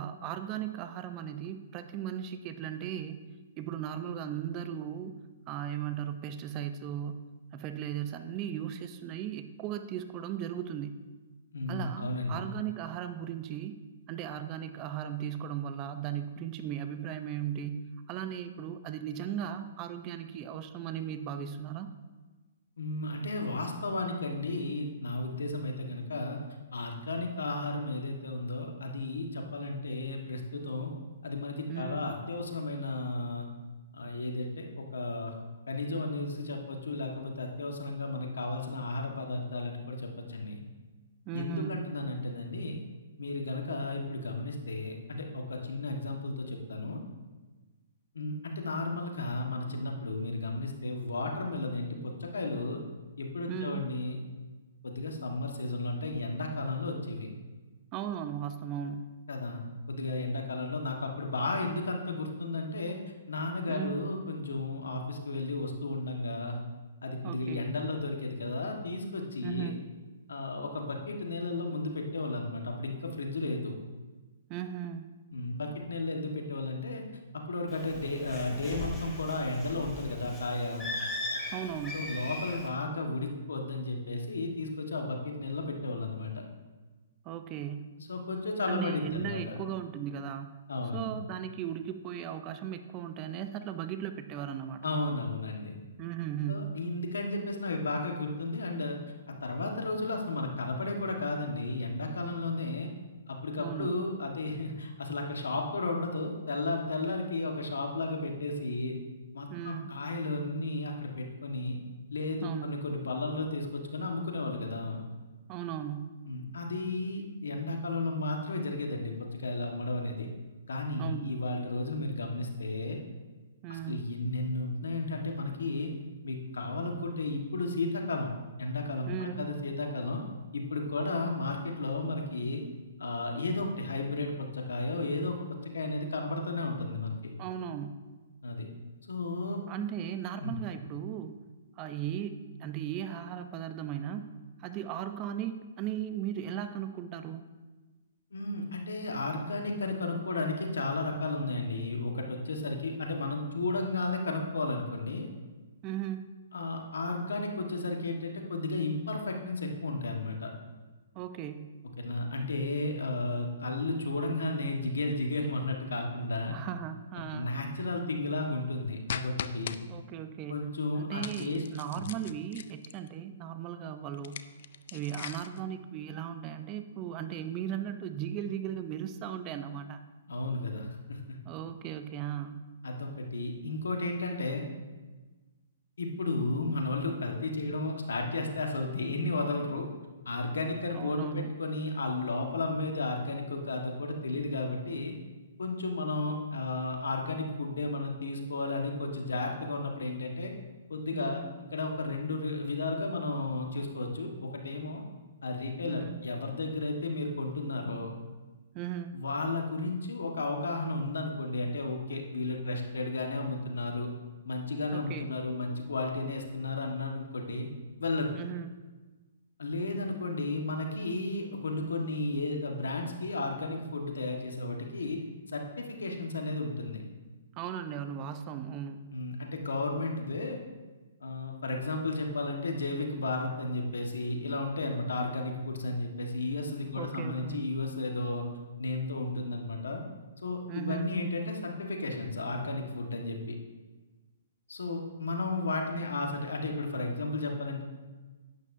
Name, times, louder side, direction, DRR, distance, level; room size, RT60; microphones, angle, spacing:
voice 1, 0.0-3.2 3.6-5.1 5.5-7.3 7.5-11.0 11.7-13.8 14.1-21.9 31.7-32.0 41.3-41.9 53.5-53.9 57.9-59.2 63.7-64.0 67.2-67.8 69.4-69.9 74.5-75.2 81.5-82.1 87.2-88.0 88.7-90.6 90.9-95.0 96.0-96.8 103.6-103.9 109.5-109.9 112.4-112.8 115.5-116.1 121.0-121.4 123.6-124.2 129.1-129.5 137.4-138.0 139.7-141.4 141.8-144.3 144.6-147.5 155.8-156.3 161.1-161.7 166.5-167.5 169.9-170.7 171.0-174.4 174.9-180.1 181.4-182.6 190.9-191.5 201.1-201.5 205.9-206.2 208.7-209.2 214.9-215.3 218.3-218.8 227.6-229.1 237.0-237.7 240.7-241.1, right 10 dB, 30° right, 9 dB, 0.7 m, -37 dB
voice 2, 11.5-12.4 22.8-26.4 26.7-30.9 31.2-33.5 33.9-35.3 35.7-40.6 41.3-42.8 43.2-47.0 48.1-52.8 53.2-54.2 54.8-57.3 59.3-63.0 63.3-66.6 67.0-69.7 70.3-73.7 75.3-77.0 77.3-80.9 81.9-86.4 88.0-89.4 90.7-91.1 94.8-95.8 96.5-99.0 99.3-102.9 103.3-109.0 109.3-111.8 112.1-115.0 116.2-120.3 120.7-123.0 123.7-125.9 126.2-128.3 128.6-130.2 130.5-132.6 133.0-137.3 138.4-138.7 139.1-139.6 140.4-140.6 148.3-155.3 156.5-160.5 162.0-166.6 167.3-169.8 170.5-171.6 171.9-172.0 180.3-181.4 182.8-184.7 186.0-189.9 190.2-195.1 195.6-200.5 200.9-201.4 201.7-205.0 205.4-208.1 209.1-214.1 214.4-217.7 218.0-218.3 219.6-225.2 225.5-227.0 229.1-230.6 231.2-238.5 238.8-240.0 240.4-243.6 244.7-247.8, left 2 dB, 85° left, 2 dB, 1.5 m, -33 dB
Bird, 77.7-82.7, left 1 dB, 10° left, 2.8 m, -39 dB
sound 1, 169.1-169.8 171.2-173.1 174.1-175.6, left 8 dB, 60° left, 0.4 m, -40 dB
11.0 x 9.0 x 2.7 m, 1.2 s
hypercardioid pair, 135°, 0 cm